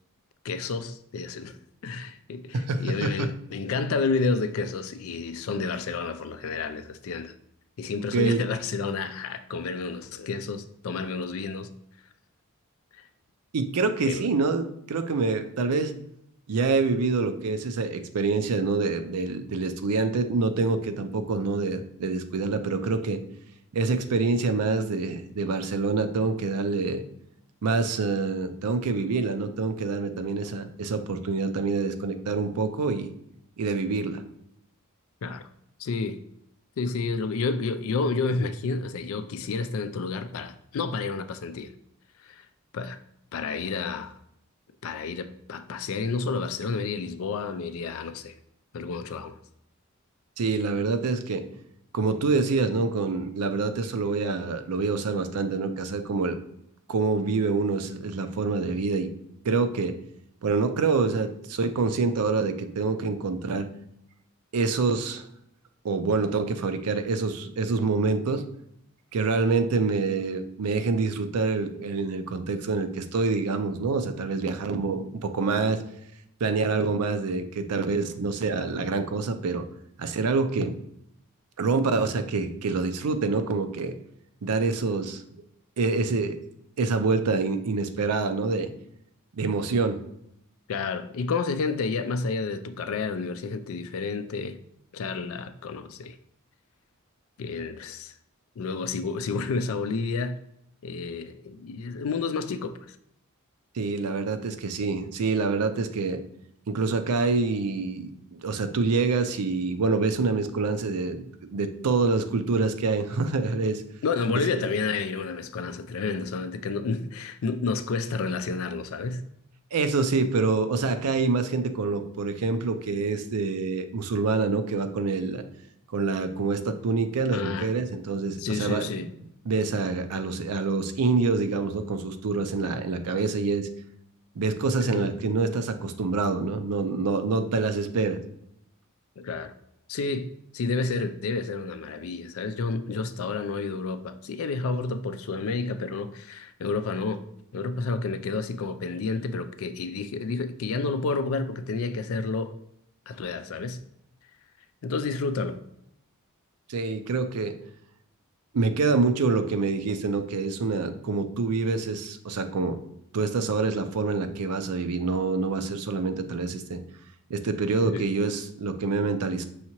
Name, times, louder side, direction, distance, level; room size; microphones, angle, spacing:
voice 1, 0.4-1.6 1.8-7.3 7.8-11.7 14.0-14.3 35.2-35.5 35.8-36.2 36.8-41.7 42.2-42.4 42.7-43.0 43.3-44.2 44.8-48.3 48.7-49.4 90.7-94.6 94.9-96.2 97.4-98.1 98.6-100.4 100.8-103.0 114.0-119.2 127.3-127.7 128.4-129.0 134.8-135.1 139.2-139.5 139.9-147.2 147.5-152.5 153.1-153.8 154.8-155.6 167.8-168.0, left 4 dB, 65° left, 0.4 m, -30 dB
voice 2, 2.5-3.3 8.1-8.4 13.5-15.9 16.5-23.2 23.7-27.0 27.6-33.1 33.6-34.2 50.4-51.5 51.9-56.4 56.9-59.1 59.4-60.0 60.4-63.7 64.5-65.2 65.8-68.4 69.1-75.8 76.4-79.6 80.0-80.7 81.6-83.9 84.4-85.2 85.8-86.4 86.8-88.7 89.3-90.0 103.7-106.2 106.7-108.1 108.4-113.8 114.3-114.6 119.7-125.4 125.9-128.9 129.5-133.7 134.4-138.2 156.7-157.5 158.5-162.8 163.1-166.8 167.3-169.4, right 4 dB, 85° right, 0.5 m, -26 dB
5.6 x 2.8 x 2.9 m
head